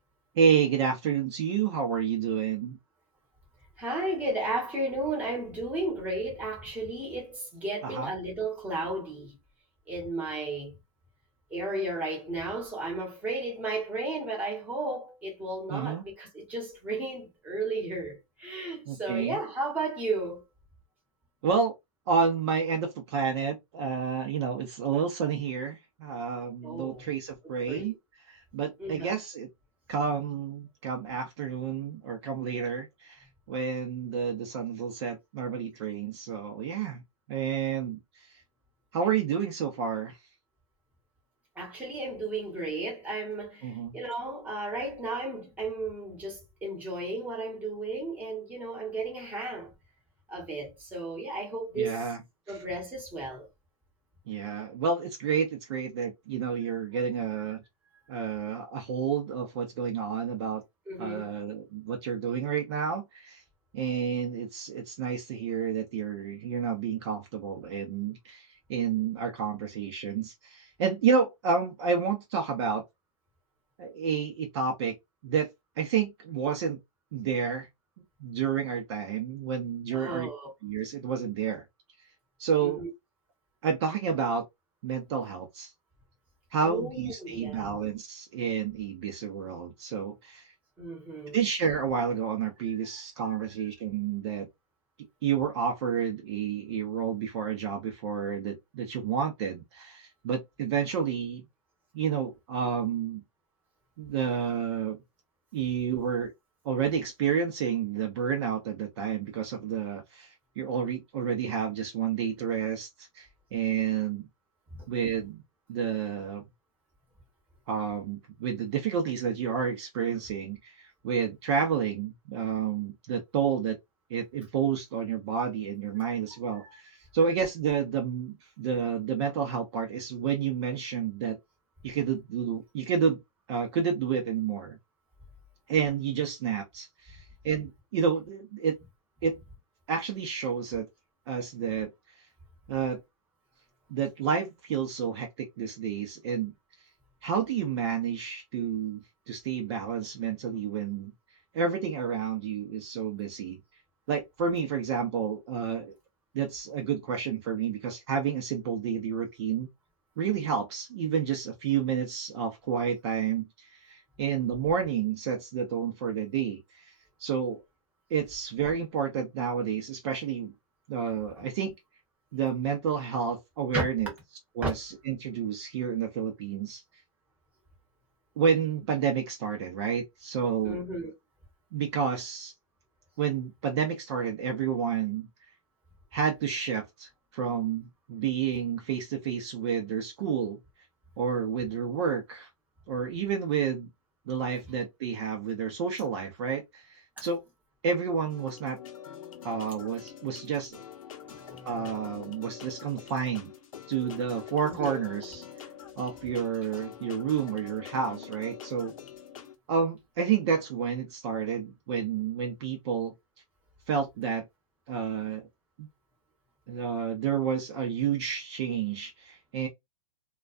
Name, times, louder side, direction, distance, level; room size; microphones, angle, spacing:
voice 1, 0.3-2.8 7.8-8.1 15.7-16.1 18.9-19.4 21.4-21.8 22.1-27.9 28.3-29.5 29.9-37.0 37.3-38.0 38.9-40.2 43.6-44.0 51.8-52.2 52.5-52.6 54.3-57.6 58.1-60.6 61.0-63.4 63.7-72.8 73.8-74.9 75.2-75.5 75.8-76.8 77.1-77.7 78.2-80.3 80.6-81.6 82.4-82.8 83.6-84.4 84.8-85.7 86.5-90.4 91.3-94.5 95.2-101.4 101.9-103.2 104.0-105.0 105.5-106.3 106.6-112.9 113.1-114.3 114.9-115.4 115.7-116.4 117.7-123.8 124.1-131.4 131.8-133.2 133.5-134.8 135.7-137.2 137.4-138.7 139.2-139.4 139.9-140.9 141.3-141.9 142.7-143.0 143.9-146.5 147.2-151.1 151.5-153.6 154.1-155.9 156.3-159.7 160.2-163.5 163.7-166.6 166.9-167.0 167.2-167.6 168.1-170.5 170.9-171.7 172.3-174.1 174.6-176.8 178.4-180.8 181.7-182.5 183.2-185.3 186.1-190.6 191.2-192.5 192.9-193.9 194.3-197.4 197.8-198.8 199.4-200.8 201.7-203.5 203.9-205.4 206.0-208.9 209.7-213.1 213.9-214.5 214.9-215.5 215.8-215.9 216.7-219.7, right 7 dB, 50° right, 0.6 m, -30 dB
voice 2, 3.8-9.4 9.9-10.8 11.5-20.4 26.6-27.1 27.7-27.9 28.8-29.2 41.6-49.7 50.3-52.1 52.5-53.5 60.9-61.3 79.9-80.5 82.6-82.9 86.6-87.8 90.8-91.4 92.8-93.0 114.8-114.9 126.6-126.8 173.7-173.8 174.6-174.7 180.6-181.1 197.2-197.3 201.3-201.9 204.6-205.0, right 2 dB, 10° right, 1.0 m, -34 dB
sound 1, 198.3-209.5, left 9 dB, 65° left, 0.7 m, -45 dB
2.3 x 2.2 x 2.4 m
hypercardioid pair, 150°, 19 cm